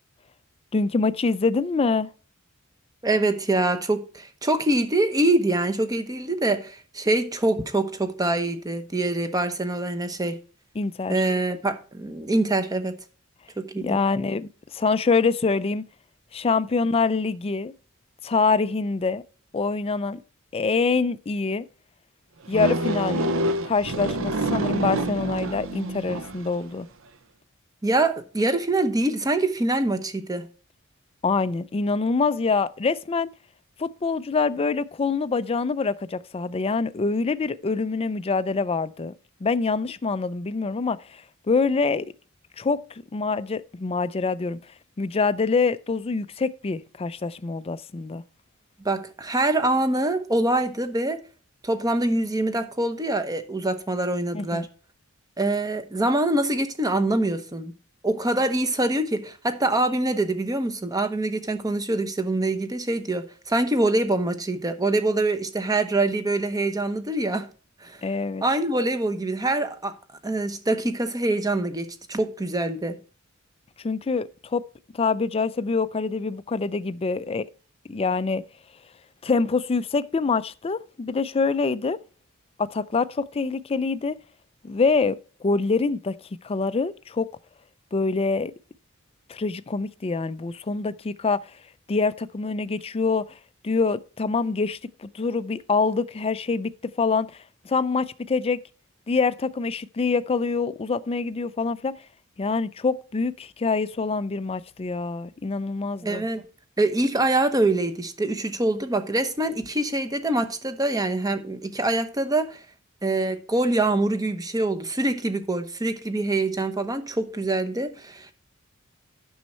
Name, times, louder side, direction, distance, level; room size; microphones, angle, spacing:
voice 1, 0.7-2.1 10.8-11.2 13.8-15.8 16.3-17.7 18.2-19.2 19.5-20.2 20.5-21.7 22.5-23.2 23.6-26.9 31.2-33.3 33.8-39.1 39.4-42.1 42.6-44.6 45.0-48.2 54.3-54.6 68.0-68.4 73.8-74.6 74.9-77.5 77.9-78.4 79.2-82.0 82.6-84.2 84.6-86.2 86.4-87.3 87.9-88.5 89.3-91.5 91.9-93.4 93.6-96.7 97.0-98.6 99.1-102.0 102.4-106.2, left 4 dB, 30° left, 0.4 m, -25 dB
voice 2, 3.0-10.4 11.1-13.0 13.6-14.0 27.8-30.5 48.8-51.2 51.6-54.7 55.4-57.7 58.0-67.5 67.8-68.0 68.4-70.0 70.2-73.0 106.0-106.4 106.8-112.6 113.0-118.3, right 2 dB, 15° right, 0.8 m, -24 dB
sound 1, 22.5-26.6, right 1 dB, 65° right, 0.7 m, -27 dB
9.2 x 6.4 x 4.3 m
head